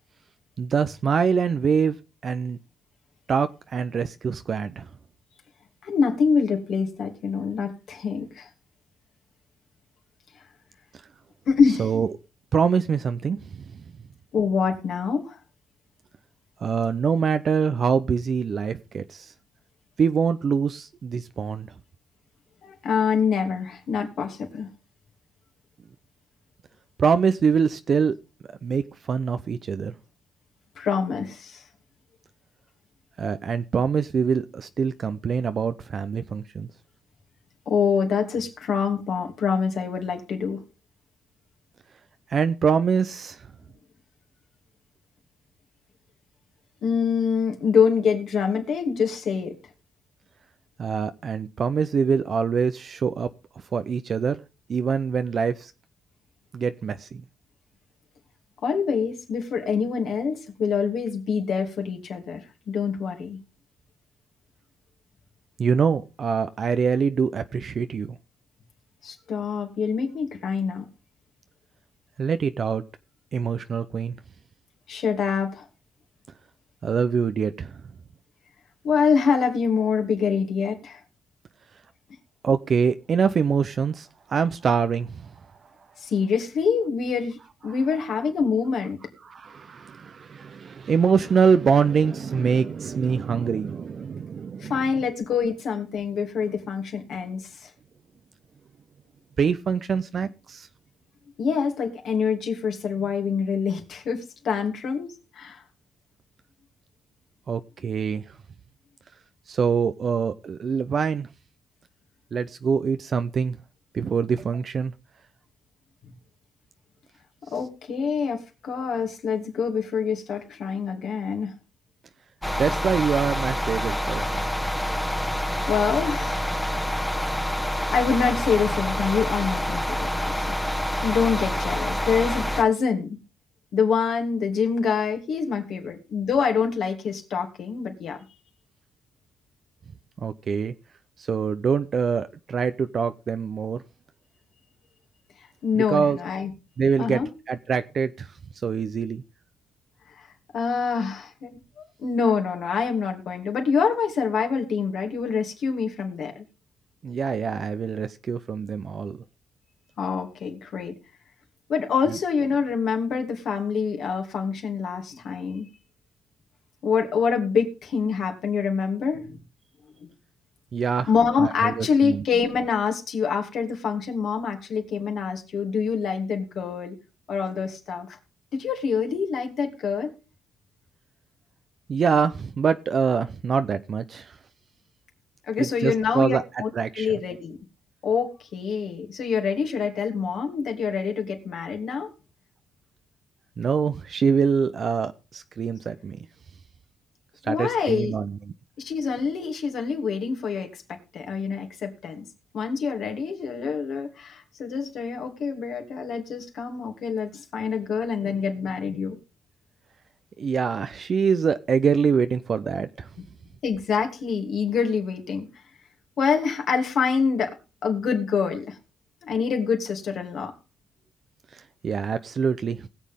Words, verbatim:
The Smile and Wave and Talk and Rescue Squad. And nothing will replace that, you know, nothing. So, promise me something. What now? Uh, no matter how busy life gets, we won't lose this bond. Uh, never. Not possible. Promise we will still make fun of each other. Promise. Uh, and promise we will still complain about family functions. Oh, that's a strong po- promise I would like to do. And promise, Mm, don't get dramatic, just say it. uh, and promise we will always show up for each other even when lives get messy. Always, before anyone else, we'll always be there for each other. Don't worry. You know, uh, I really do appreciate you. Stop, you'll make me cry now. Let it out, emotional queen. Shut up. I love you, idiot. Well, I love you more, bigger idiot. Okay, enough emotions. I'm starving. Seriously? We're we were having a moment. Emotional bondings makes me hungry. Fine, let's go eat something before the function ends. Pre-function snacks? Yes, like energy for surviving relatives tantrums. Okay. So, uh, l- fine. Let's go eat something before the function. Okay, of course. Let's go before you start crying again. That's why you are my favorite person. Well, I would not say the same thing. You are not my favorite person. Don't get jealous. There is a cousin, the one, the gym guy. He's my favorite. Though I don't like his talking, but yeah. Okay. So don't uh, try to talk them more No, no, no. because I. they will Uh huh. get attracted so easily. Uh, no, no, no. I am not going to. But you are my survival team, right? You will rescue me from there. Yeah, yeah, I will rescue from them all. Okay, great. But also, you know, remember the family uh, function last time? What what a big thing happened, you remember? Yeah, Mom I actually understand. came and asked you after the function. Mom actually came and asked you, "Do you like that girl?" or all those stuff. Did you really like that girl? Yeah, but uh, not that much. Okay, so It you just now was you're an emotionally attraction. ready. Okay, so you're ready. Should I tell mom that you're ready to get married now? No, she will uh, screams at me. Started screaming Why? on me. She's only she's only waiting for your expect uh, you know acceptance. Once you're ready, she'll just, she'll just say, okay, Beata, let's just come. Okay, let's find a girl and then get married. You Yeah, she is uh, eagerly waiting for that. exactly eagerly waiting. Well, I'll find a good girl. I need a good sister-in-law. Yeah, absolutely.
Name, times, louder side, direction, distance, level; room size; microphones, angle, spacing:
voice 1, 0.6-2.0 2.2-2.6 3.3-4.9 11.8-12.1 12.5-13.6 16.6-19.3 20.0-21.7 27.0-28.2 28.6-29.9 33.2-36.7 42.3-43.4 50.8-53.3 53.7-54.4 54.7-55.7 56.5-57.2 65.6-68.2 72.2-72.8 73.3-74.2 76.8-77.8 82.4-85.3 89.2-94.7 99.4-100.7 107.5-108.2 109.5-111.3 112.3-113.6 113.9-114.9 122.5-124.4 140.2-140.7 141.2-143.8 145.8-146.2 146.8-147.2 147.5-148.3 148.6-149.2 157.0-159.2 170.7-171.1 171.4-172.2 181.9-184.4 185.6-187.1 193.6-196.2 197.4-198.4 210.4-213.1 221.5-222.9, right 6 dB, 50° right, 0.6 m, -24 dB
voice 2, 5.8-8.5 11.5-11.9 14.3-15.4 22.6-24.7 30.8-31.6 37.7-40.6 46.8-49.6 58.6-63.4 69.0-70.9 74.9-75.7 78.8-81.0 86.0-87.4 87.6-89.0 94.6-97.7 101.4-105.6 117.5-121.5 125.7-126.4 127.9-130.6 131.0-133.2 133.7-138.2 145.6-146.5 147.0-147.3 150.2-150.3 150.5-156.4 160.0-160.9 161.7-165.7 166.8-169.4 171.1-177.0 177.3-178.2 178.5-180.1 185.5-186.7 186.9-187.6 188.0-192.1 197.4-198.2 198.8-202.2 202.5-209.2 213.6-215.5 216.2-217.5 217.8-218.8 219.2-220.5, left 6 dB, 65° left, 2.8 m, -25 dB
sound 1, 122.4-132.6, equal, 5° left, 1.3 m, -27 dB
20.0 x 7.3 x 3.6 m
cardioid pair, 90°, 0 cm